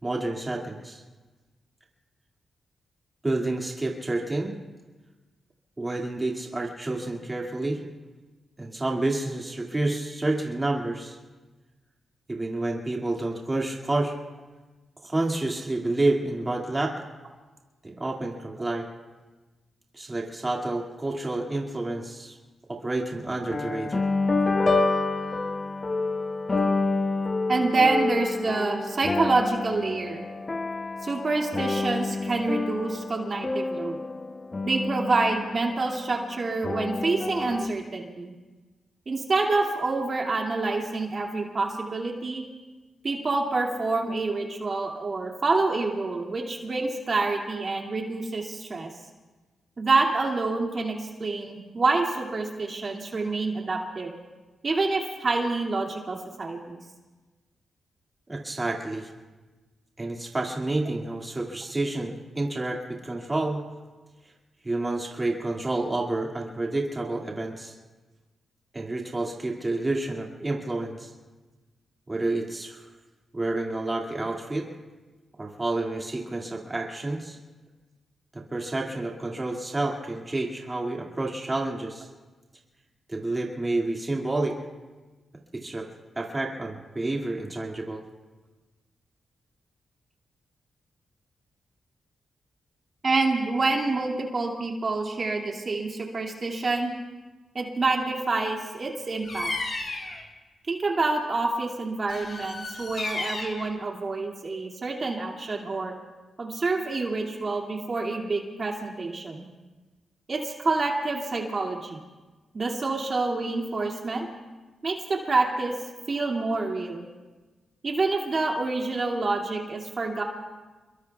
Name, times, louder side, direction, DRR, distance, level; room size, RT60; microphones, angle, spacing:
voice 1, 0.0-1.0 3.2-4.5 5.8-7.8 8.6-11.2 12.3-14.2 15.0-17.0 17.8-18.8 19.9-22.3 22.7-24.0 58.3-59.1 60.0-63.6 64.6-67.7 68.7-71.1 72.1-72.9 73.3-74.7 75.4-77.4 78.3-82.1 83.1-84.6 85.5-85.8 86.2-88.0, right 2 dB, 25° right, -1 dB, 2.2 m, -29 dB
sound 1, 23.3-36.1 36.6-37.7, left 3 dB, 30° left, 0.7 m, -28 dB
voice 2, 27.5-30.2 31.0-34.0 34.7-38.3 39.1-42.5 43.0-48.9 49.8-54.1 54.6-56.8 93.0-96.9 97.5-99.5 100.7-105.9 106.4-109.5 110.3-112.0 112.5-114.3 114.8-115.7 116.1-117.1 117.8-120.2, right 3 dB, 45° right, 1 dB, 2.3 m, -27 dB
Bird vocalization bird call bird song, 99.2-100.2 102.1-103.7, left 2 dB, 55° left, 3.3 m, -33 dB
27.5 x 22.5 x 2.4 m, 1.3 s
cardioid pair, 75°, 0 cm